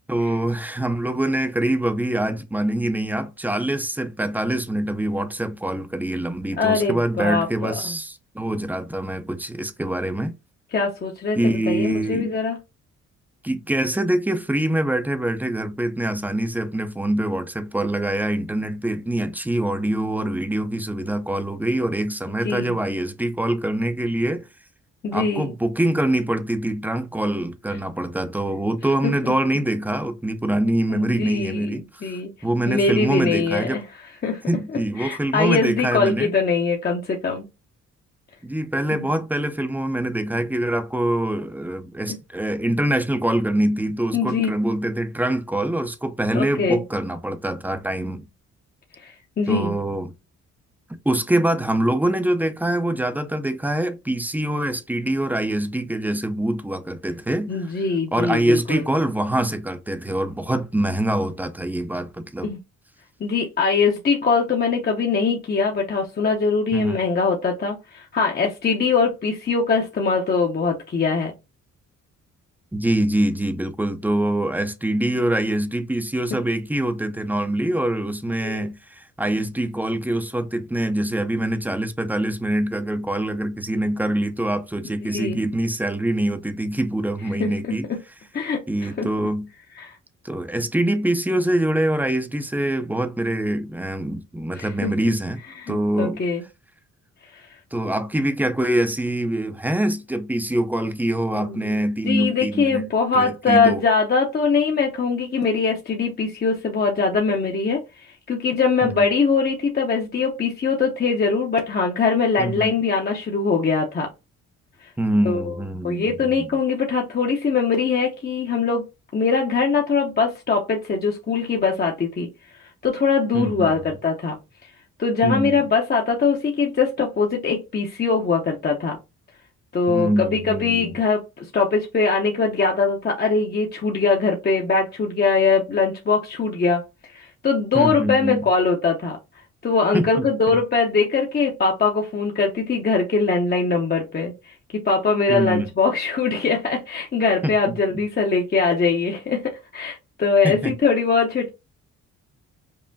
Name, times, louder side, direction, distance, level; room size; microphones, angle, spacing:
voice 1, 0.1-10.3 11.4-12.3 13.4-24.5 25.1-33.8 34.5-36.4 38.4-48.2 49.5-50.1 51.0-57.9 58.1-62.5 66.7-67.0 72.7-87.9 88.7-89.4 90.2-95.4 95.7-96.2 97.7-102.9 103.1-103.8 108.8-109.0 112.4-112.7 115.0-116.5 123.3-123.8 125.2-125.6 129.9-130.9 137.7-138.4 139.9-140.6 145.3-145.7 147.4-147.5 147.9-148.0 150.4-150.7, right 1 dB, 5° right, 0.5 m, -24 dB
voice 2, 6.6-7.7 10.7-12.6 22.4-22.8 25.0-25.5 29.2-29.3 30.9-31.7 32.0-32.3 32.7-33.8 34.2-34.4 35.0-37.5 38.9-39.1 44.1-44.5 46.3-46.8 49.0-49.7 57.5-58.8 62.4-62.6 63.2-71.3 78.4-78.7 85.1-85.4 87.4-87.5 88.3-88.6 89.0-89.1 89.8-90.0 94.5-94.9 95.6-96.4 97.3-97.5 101.3-114.1 114.8-114.9 115.2-115.5 115.8-118.8 119.1-124.7 125.0-129.0 129.7-131.2 131.5-139.2 139.6-149.4 149.7-151.5, left 4 dB, 35° left, 0.7 m, -22 dB
5.4 x 2.1 x 2.6 m
cardioid pair, 90°, 30 cm